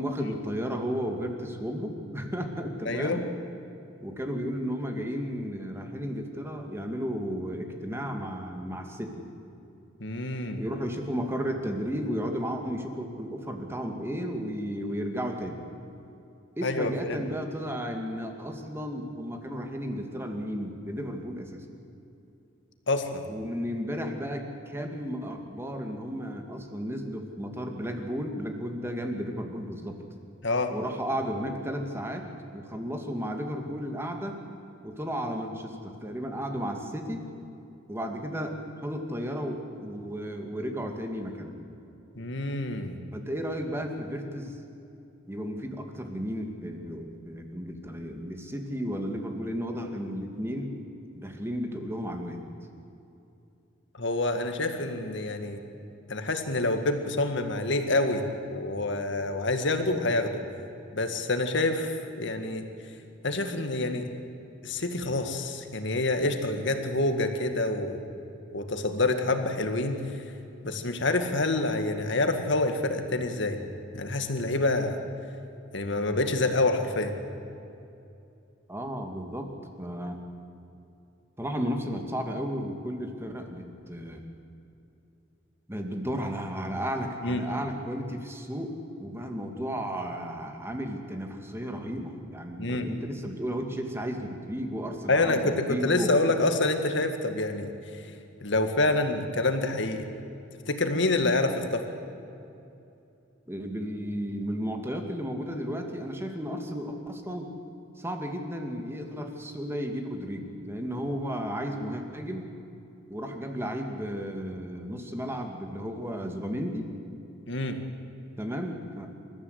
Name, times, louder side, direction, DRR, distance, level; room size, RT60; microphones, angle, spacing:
voice 1, 0.0-3.2 4.0-9.1 10.6-15.6 16.6-21.6 23.3-30.0 30.7-32.2 32.5-34.4 34.8-37.2 37.9-41.6 43.1-44.5 45.3-50.7 51.2-52.4 78.7-80.2 81.4-84.2 85.7-96.1 103.5-107.5 108.0-112.5 113.1-116.9 118.4-119.1, equal, 15° right, 4 dB, 2.2 m, -33 dB
voice 2, 2.9-3.2 10.0-10.6 16.6-17.2 22.9-23.2 30.4-30.7 42.2-43.0 54.0-55.6 56.1-58.2 58.5-60.4 60.9-62.6 63.2-64.1 64.6-68.0 68.5-70.2 70.6-73.6 73.9-75.0 75.7-77.2 87.2-87.4 92.6-92.9 95.1-97.7 98.4-100.1 100.7-101.8 117.5-117.8, left 2 dB, 65° left, 6 dB, 1.9 m, -27 dB
28.0 x 14.0 x 8.2 m, 2.7 s
head